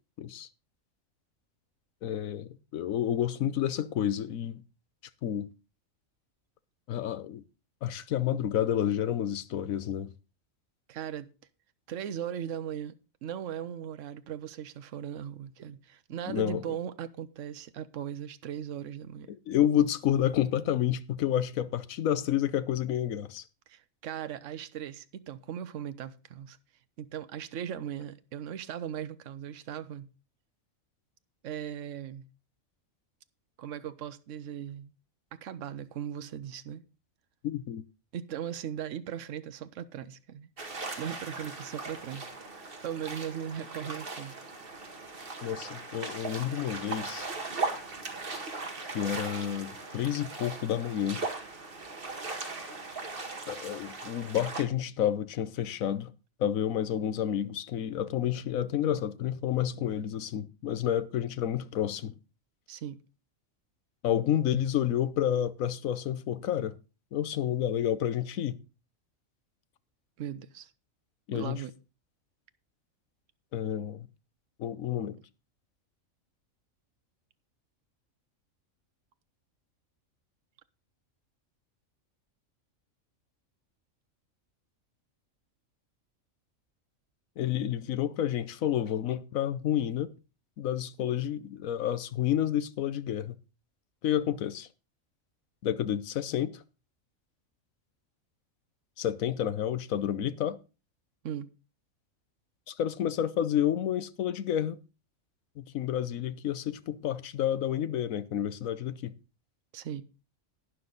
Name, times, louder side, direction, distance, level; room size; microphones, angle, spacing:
voice 1, 0.2-0.5 2.0-4.6 5.2-5.5 6.9-7.4 7.8-10.1 16.3-16.6 19.3-23.4 37.4-37.8 45.4-47.3 48.9-51.2 53.5-56.1 56.4-62.1 64.0-66.8 67.1-68.6 71.3-71.6 73.5-74.1 74.6-75.2 87.4-90.1 90.6-93.3 94.0-94.7 95.6-96.6 99.0-100.6 102.7-104.8 105.6-109.1, left 10 dB, 85° left, 1.2 m, -30 dB
voice 2, 10.9-11.3 11.9-13.0 13.2-19.3 23.7-26.6 27.0-30.1 31.4-32.3 33.6-34.9 35.3-36.8 38.1-40.5 41.0-42.3 42.5-44.3 62.7-63.0 70.2-70.7 71.3-71.7 101.2-101.5 109.7-110.1, right 9 dB, 70° right, 1.1 m, -38 dB
sound 1, 40.6-54.6, right 3 dB, 45° right, 1.8 m, -38 dB
11.5 x 10.0 x 3.9 m
omnidirectional pair, 1.4 m